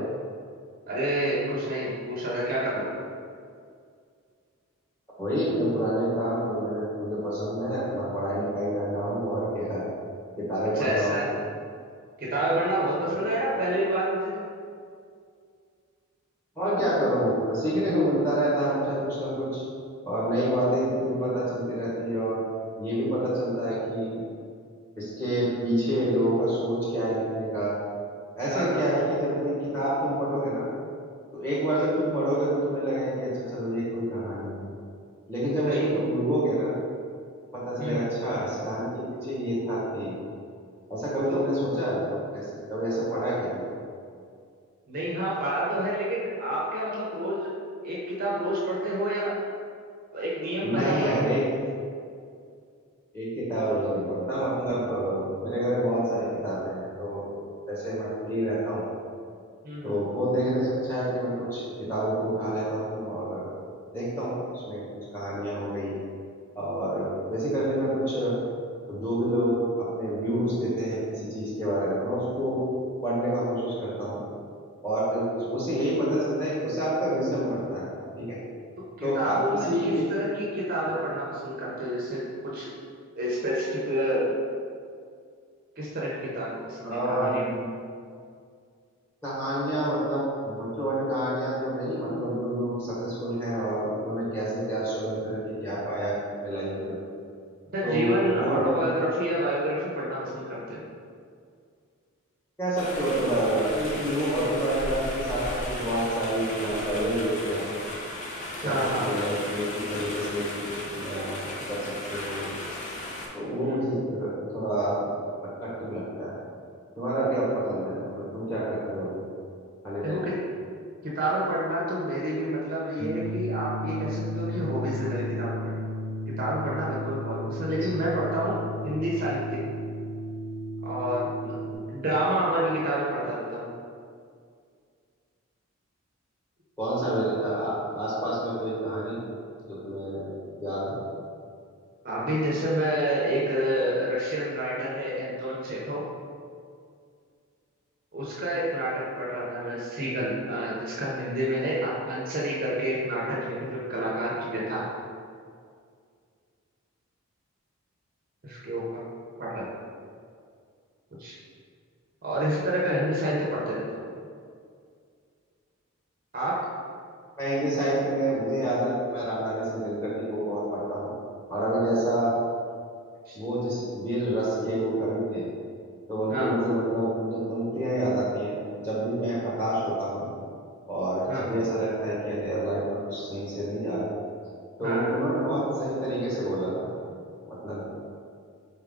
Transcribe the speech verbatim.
अरे कुछ नहीं, पूछ रहा था क्या कर रहे हो? वही अपने पुराने काम जो मेरे मुझे पसंद है, अपना पढ़ाई लिखाई कर रहा हूँ और क्या, किताबें अच्छा पढ़ रहा ऐसा हूँ। है। किताबें पढ़ना बहुत पसंद है यार, पहले भी कहा मुझे तो। और क्या करूँ, सीखने को मिलता रहता है हमेशा कुछ ना कुछ, और नई बातें भी पता चलती रहती है, और ये भी पता चलता है कि इसके पीछे लोगों का सोच क्या है लिखने का। ऐसे हाँ। क्या है कि जब एक किताब तुम पढ़ोगे ना, तो एक बार जब तुम पढ़ोगे तो तुम्हें लगेगा कि अच्छा चलो ये कोई कहानी थी, लेकिन जब सही उसमें है। तुम डूबोगे ना, पता चलेगा हम्म। अच्छा इस कहानी के पीछे ये था थे। ऐसा कभी तो तुमने सोचा है, मतलब ऐसे कभी ऐसा पढ़ा क्या? नहीं, हाँ पढ़ा तो है, लेकिन आप क्या मतलब रोज एक किताब रोज पढ़ते हो या एक नियम बना नहीं हुआ है यार, कोई? एक एक किताब रोज नहीं पढ़ता, मतलब अ, मेरे घर में बहुत सारी किताबें हैं, तो जैसे मैं फ्री रहता हूँ हम्म तो हम्म। वो देखने से अच्छा है कि मैं कुछ किताबों को उठा लेता हूँ और देखता हूँ, उसमें कुछ कहानियां हो गई। और बेसिकली मैं कुछ, जो भी लोग अपने व्यूज देते हैं किसी चीज के बारे में, मैं उसको पढ़ने का कोशिश करता हूँ। और उससे यही पता चलता है कि उससे आपका विजडम बढ़ता है। ठीक है। तो तो आप किताबों में किसी किस एक, तरह की किताबें पढ़ना पसंद करते हो, जैसे कुछ स्पेसिफिक, किस तरह की किताबें पसंद है, कहानियां? कहानियां मतलब बच्चों वाली कहानियां तो नहीं, मतलब जो लोग सक्सेसफुल हैं और उन्होंने कैसे क्या स्ट्रगल करके क्या पाया अपने लाइफ में, अच्छा, तो जीवन वो वाली किताब। ऑटोबायोग्राफी या बायोग्राफी पढ़ना पसंद करते हो? कह सकते हो ऑटोबायोग्राफी, लेकिन लोग ऑटोबायोग्राफी के साथ साथ में बहुत सारी लाइफ स्टोरी देते हैं कि आप हाँ अपनी हाँ। लाइफ में किस तरीके से अ, कर सकते हो। तो वो मुझे थोड़ा अट्रैक्टिव लगता है। तुम्हारा क्या पसंद है, मतलब तुम क्या करते हो खाली देखो टाइम कि, में? किताबें पढ़ना तो मेरी भी मतलब ये है कि आप ये कह सकते हो कि हॉबी से मेरी किताबें पढ़ना। किताबें पढ़ना मेरे को भी बहुत पसंद है, लेकिन मैं पढ़ता हूँ हिंदी साहित्य और ड्रामा वाली किताबें पढ़ता रहता हूँ। कौन सा मेरे आ, आ, आसपास में कोई कहानी जो तुम्हें याद हो? अभी जैसे मैं, एक रशियन राइटर है एंटोन चेखव, उसका एक नाटक पढ़ रहा था मैं, सीगल, अ, जिसका हिंदी में है अ- अंसरी करके एक नाटक है जो एक कलाकार की व्यथा है, उसके ऊपर पढ़ रहा था कुछ। और इसी तरह का हिंदी साहित्य पढ़ते रहता हूँ। आप? मैं हिंदी साहित्य में मुझे याद है कि मैं रामधारी सिंह दिनकर जी को बहुत पढ़ता हूँ। और अभी जैसा वो जिस वीर रस के वो कवि थे, तो उनकी हाँ मुझे मतलब मुझे पंक्तियां याद आती हैं जब भी मैं हताश होता हूँ, और जब हाँ भी ऐसा लगता है कि अरे यार लाइफ में कुछ सही से नहीं जा रहा है, तो हाँ। उन्होंने बहुत सही तरीके से बोला था। मतलब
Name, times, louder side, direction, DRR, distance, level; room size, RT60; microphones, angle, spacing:
voice 1, 0.9-2.9 10.8-11.2 12.2-14.5 28.5-28.8 35.7-35.9 37.8-38.1 41.3-41.4 44.9-47.5 47.8-49.4 50.1-51.4 59.6-59.9 78.8-82.7 83.2-84.3 85.8-87.6 97.7-100.8 108.6-109.1 113.6-113.8 117.1-117.2 120.0-120.4 121.0-125.8 126.3-129.6 130.8-133.7 142.0-146.0 148.1-154.9 158.4-159.1 159.4-159.6 161.2-161.4 162.2-163.8 166.3-166.7 173.3-173.4 176.3-176.5 181.3-181.5 184.8-185.1, right 1 dB, 40° right, -5 dB, 0.7 m, -29 dB
voice 2, 5.2-9.8 10.4-11.3 13.0-13.1 16.6-19.6 20.0-22.4 22.8-24.2 24.9-27.8 28.4-30.6 31.3-34.7 35.3-36.7 37.5-40.2 40.9-43.7 50.6-51.4 51.7-51.8 53.1-57.3 57.7-58.8 59.8-63.4 63.9-64.8 65.1-66.0 66.5-68.3 68.9-72.7 73.0-74.2 74.8-77.9 78.2-78.4 79.0-80.0 81.0-81.1 86.8-87.3 89.2-96.2 96.4-97.0 97.8-99.1 102.6-107.6 108.6-112.5 113.3-115.1 115.6-116.3 117.0-119.2 119.8-120.2 127.9-128.0 136.8-139.2 139.7-141.0 167.4-171.1 171.5-172.3 173.3-175.4 176.1-178.6 178.8-180.3 180.9-184.1 184.8-186.9 187.4-187.9, right 1 dB, 10° left, -9 dB, 1.3 m, -28 dB
sound 1, 102.8-113.3, left 1 dB, 35° left, 0.6 m, -36 dB
sound 2, 123.0-131.7, equal, 10° right, 0.3 m, -34 dB
4.2 x 3.5 x 3.6 m, 2.2 s
head